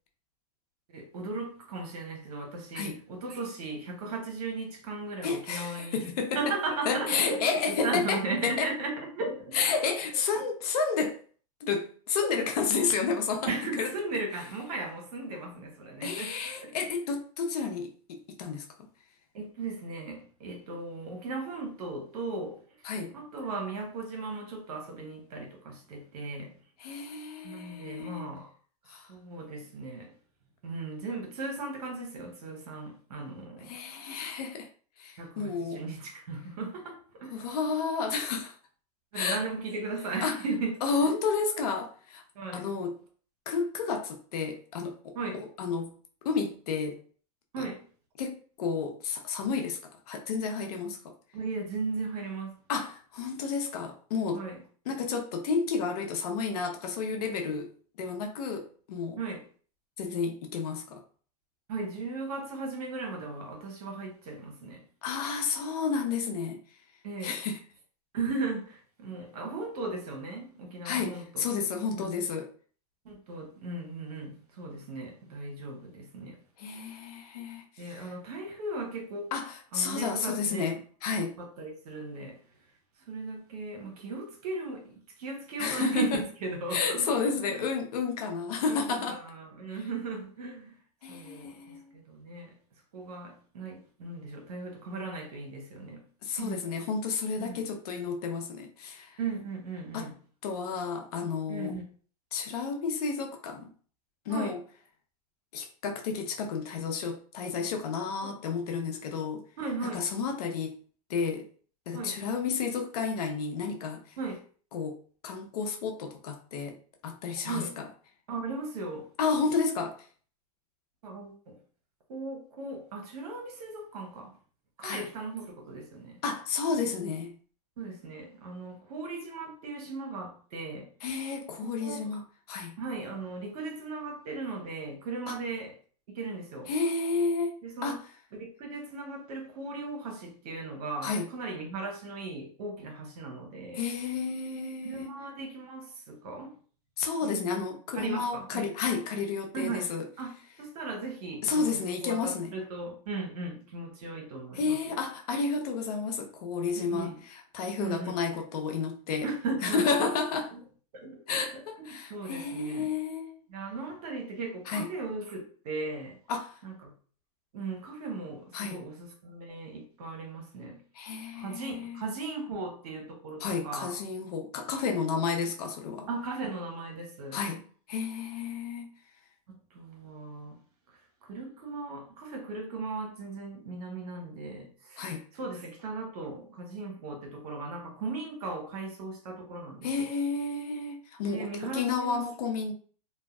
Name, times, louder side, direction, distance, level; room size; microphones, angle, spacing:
voice 1, 0.9-9.6 13.4-16.8 19.3-22.6 23.1-26.5 27.4-28.5 29.1-30.1 30.6-33.8 35.2-37.5 39.1-41.1 42.3-42.6 45.1-45.4 47.5-47.8 51.3-52.6 54.3-54.6 59.2-59.4 61.7-64.8 67.0-67.4 68.1-71.5 71.9-72.1 73.0-76.4 77.8-79.3 79.7-80.8 81.4-82.4 83.1-87.1 87.4-87.7 88.7-90.8 91.1-92.5 92.9-96.0 96.4-96.6 97.4-97.6 99.2-100.2 101.5-101.8 104.3-104.5 108.2-108.4 109.6-110.1 111.9-112.2 114.2-114.4 117.4-117.8 118.3-119.1 121.0-121.6 122.1-124.3 124.8-126.2 127.8-130.9 131.8-132.1 132.8-135.7 136.1-136.7 137.6-138.0 138.3-143.8 144.8-146.6 147.2-147.7 147.9-148.7 149.5-149.9 150.2-155.0 156.7-157.2 157.8-158.2 159.2-160.1 160.5-160.6 160.9-162.9 163.5-166.2 166.6-166.9 167.5-170.8 171.3-174.0 176.1-177.4 179.5-180.6 181.2-190.1 191.2-192.2, right 3 dB, 75° right, 0.9 m, -37 dB
voice 2, 5.2-6.5 6.9-8.7 9.5-11.2 11.6-13.9 16.0-18.6 22.8-23.1 26.8-28.3 28.9-29.1 33.6-34.7 35.0-35.8 37.3-38.5 39.1-39.4 40.2-40.4 40.8-42.2 42.5-42.9 43.5-45.1 45.6-45.9 46.2-47.0 47.6-47.7 48.2-49.8 50.1-51.1 52.7-54.4 54.9-57.7 58.0-59.2 60.0-61.0 65.0-66.6 67.2-67.6 70.8-72.5 76.6-78.1 79.3-81.4 85.6-86.2 86.7-89.2 91.0-91.9 96.2-99.2 99.9-100.1 100.4-101.7 102.3-103.7 104.3-104.6 105.5-109.4 109.8-110.7 111.1-111.5 111.9-114.0 114.7-115.0 115.2-116.8 117.0-117.8 119.2-120.0 124.8-125.1 126.2-127.4 131.0-132.8 135.3-135.4 136.7-138.0 141.0-141.3 143.7-145.1 147.0-150.1 151.4-152.5 154.5-157.1 157.5-159.3 159.6-160.5 161.3-163.3 164.7-164.9 166.3-166.5 168.5-168.8 170.9-172.0 173.4-176.1 177.3-177.6 177.9-178.9 185.0-185.2 189.8-192.7, left 5 dB, 75° left, 0.6 m, -31 dB
2.7 x 2.1 x 2.3 m
hypercardioid pair, 110°, 20 cm